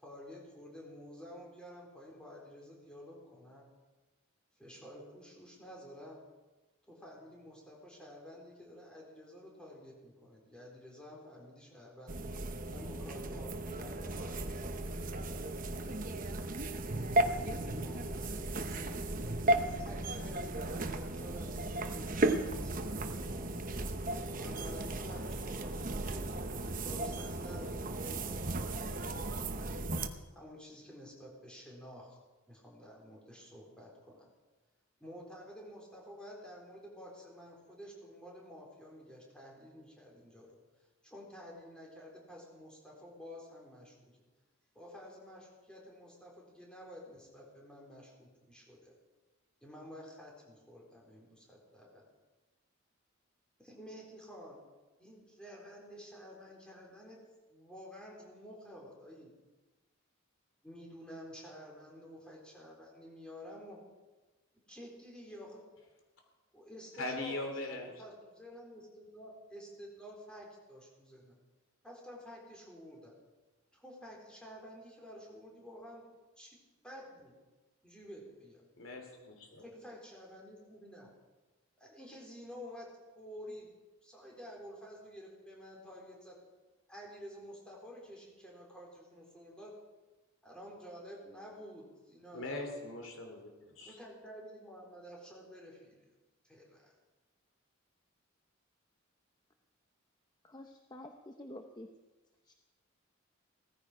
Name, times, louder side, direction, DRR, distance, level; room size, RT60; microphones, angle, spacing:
voice 1, 0.0-3.6 4.6-6.2 6.9-15.4 17.5-23.8 24.1-26.2 26.8-29.7 30.3-32.2 32.5-34.2 35.0-40.5 41.0-44.1 44.7-48.9 49.6-52.0 53.6-54.6 55.0-57.2 57.5-59.3 60.6-63.8 64.7-65.6 66.5-71.4 71.8-73.1 73.7-76.0 76.4-76.6 76.8-77.3 77.8-78.6 79.6-81.1 81.8-82.9 83.1-83.7 84.0-86.4 86.9-89.7 90.4-92.7 93.8-96.0 96.4-96.9, equal, 5° left, -2 dB, 3.9 m, -51 dB
sound 1, 12.1-30.1, right 2 dB, 40° right, 1.0 m, -35 dB
voice 2, 67.0-67.9 78.8-79.6 92.3-93.5 93.8-93.9, left 2 dB, 75° left, 3 dB, 3.2 m, -40 dB
voice 3, 100.4-101.9 102.5-102.6, left 1 dB, 20° left, 5 dB, 0.8 m, -49 dB
17.5 x 14.5 x 5.0 m, 1.2 s
head